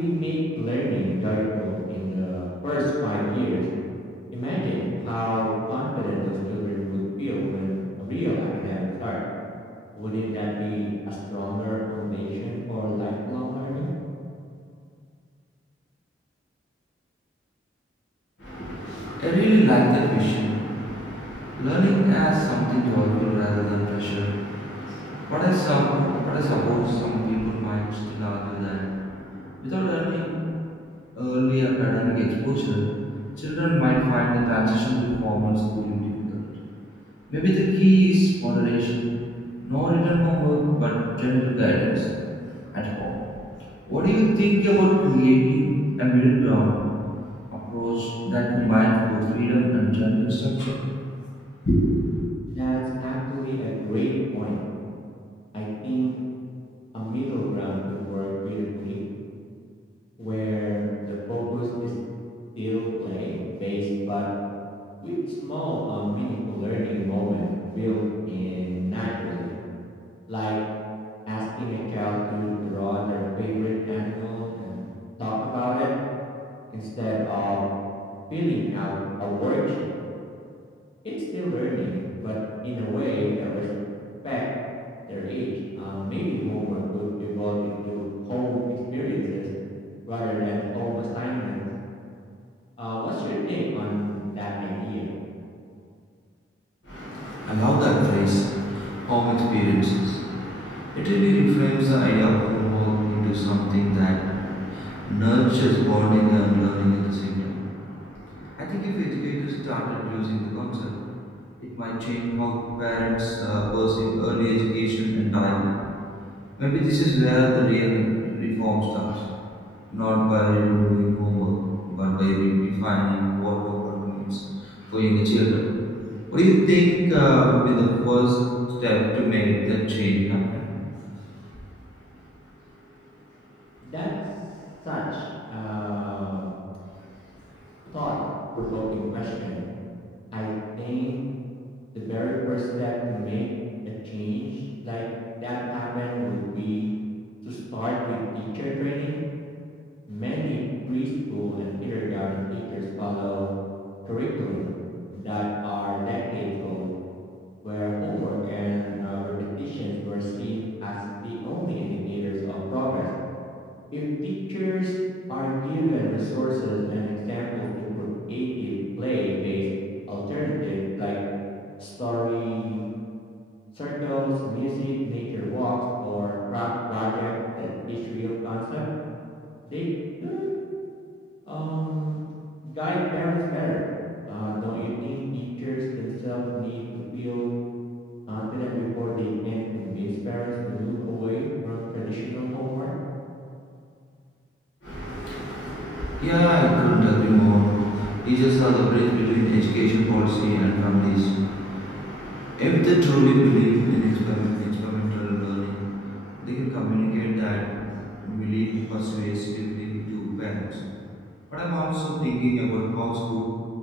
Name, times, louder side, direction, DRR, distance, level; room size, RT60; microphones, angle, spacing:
voice 1, 0.0-3.7 4.3-9.2 9.9-13.9 52.5-54.6 55.5-56.1 56.9-59.0 60.2-61.9 62.6-64.2 65.0-69.5 70.3-70.6 71.3-74.8 75.2-75.9 76.7-77.6 78.3-78.9 79.2-79.8 81.0-82.4 82.6-83.7 84.2-84.4 85.1-88.0 88.3-89.5 90.1-91.6 92.8-95.1 133.8-134.1 134.8-136.5 137.9-138.1 138.5-139.6 140.3-140.5 140.8-141.2 141.9-143.4 144.0-145.0 145.4-146.9 147.4-149.2 150.1-150.6 150.9-153.5 154.1-154.7 155.1-156.9 157.6-163.1 163.9-164.9 165.3-167.6 167.9-169.7 170.1-171.2 171.8-172.8 173.7-175.7 176.0-178.8 179.7-179.9 180.2-180.5 181.5-182.2 182.6-183.8 184.3-186.8 187.1-187.5 188.3-192.9, equal, 30° left, -7 dB, 0.8 m, -28 dB
voice 2, 18.4-30.6 31.1-32.9 33.4-36.4 37.3-39.0 39.6-42.1 42.7-43.2 43.8-46.8 47.5-50.9 51.7-51.9 96.8-111.2 111.7-115.8 116.6-119.3 119.9-121.5 121.8-125.7 126.3-128.4 128.8-130.6 131.2-131.6 137.8-137.9 138.6-138.7 194.8-210.8 211.5-213.4, equal, 85° left, -7 dB, 0.9 m, -22 dB
3.0 x 2.6 x 3.1 m, 2.3 s
head